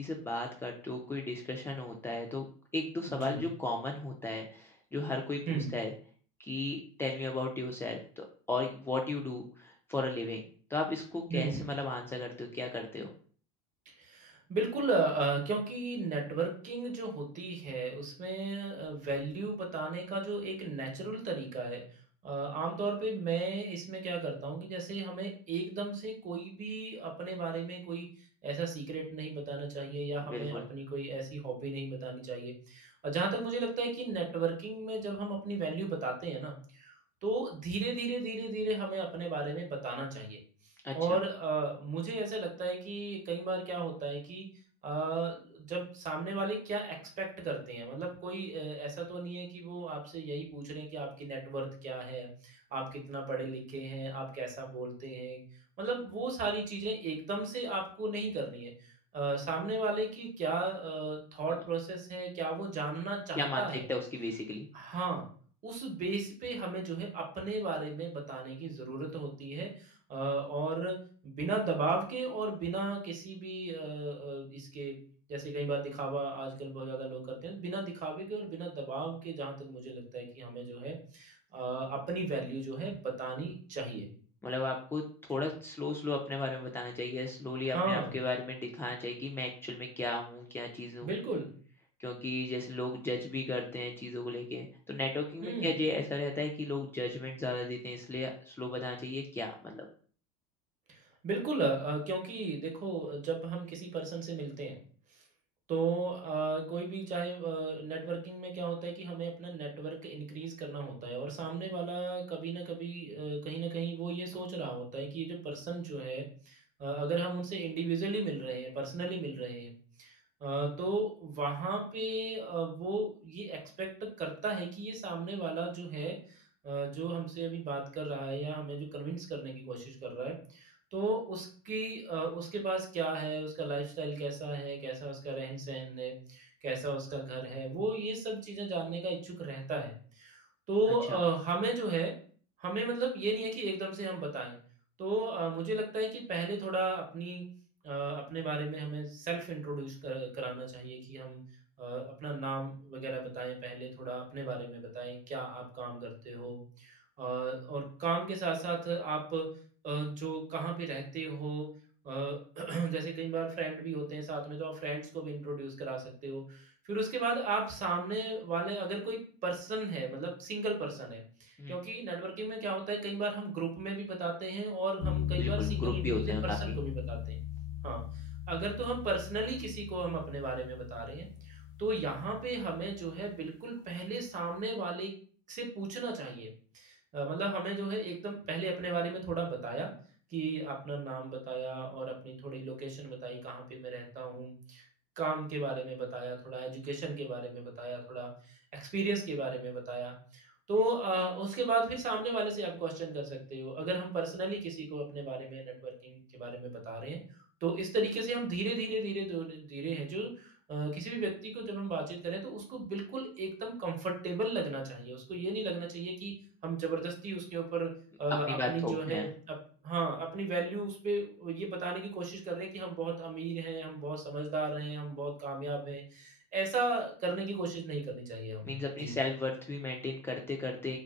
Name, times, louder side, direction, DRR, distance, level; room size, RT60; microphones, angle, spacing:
voice 1, 0.0-2.4 2.7-5.9 6.4-10.4 10.7-13.1 30.2-30.6 40.8-41.0 63.4-64.7 84.4-85.0 85.3-91.1 92.0-99.8 141.1-141.2 171.6-171.8 175.4-176.6 218.5-219.3 228.6-231.0, left 2 dB, 10° left, 1 dB, 0.4 m, -35 dB
voice 2, 3.1-3.4 5.5-5.7 11.3-11.7 14.0-21.8 22.2-28.1 28.4-36.9 37.2-40.4 40.9-44.5 44.8-55.4 55.8-58.7 59.1-63.8 64.7-65.2 65.6-71.0 71.2-75.0 75.3-84.1 85.3-85.4 87.7-88.1 91.0-91.5 95.4-95.8 100.9-104.8 105.7-119.7 120.0-120.1 120.4-140.4 140.7-142.1 142.6-144.6 145.0-147.4 147.8-151.4 151.8-159.5 159.8-161.7 162.0-177.4 177.8-185.1 185.5-186.5 186.7-189.9 190.3-194.8 195.2-207.2 207.6-216.3 216.6-217.9 218.2-219.6 219.8-229.1, right 3 dB, 40° right, 1 dB, 0.9 m, -35 dB
sound 1, 175.0-183.2, left 11 dB, 75° left, 0.5 m, -38 dB
2.6 x 2.2 x 2.3 m, 0.43 s
supercardioid pair, 100°, 20 cm